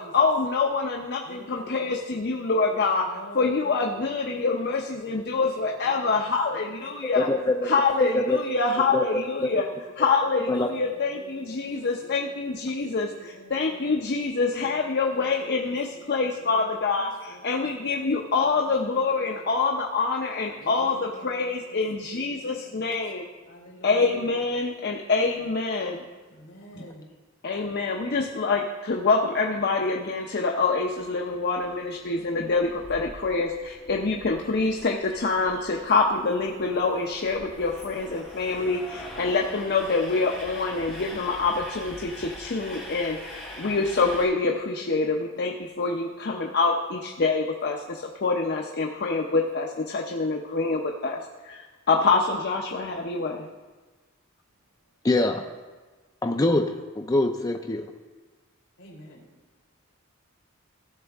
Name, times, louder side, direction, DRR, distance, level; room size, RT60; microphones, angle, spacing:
voice 1, 0.1-3.1 3.3-7.3 7.6-9.7 10.0-23.3 23.8-26.1 27.4-53.5, left 4 dB, 55° left, 1 dB, 0.7 m, -26 dB
voice 2, 1.2-7.5 9.4-13.9 14.6-19.4 20.5-23.1 23.4-24.5 26.3-27.4 34.4-35.8 54.5-54.6 54.9-55.0 58.8-59.3, equal, 70° left, -3 dB, 2.9 m, -48 dB
voice 3, 7.2-7.7 8.1-8.4 8.9-9.0 9.4-9.6 10.5-10.7 55.0-55.4 56.2-56.6 57.0-57.9, left 2 dB, 20° left, 4 dB, 0.4 m, -23 dB
Train, 30.8-44.3, left 1 dB, ahead, 3.5 m, -43 dB
16.0 x 6.4 x 3.5 m, 1.3 s
head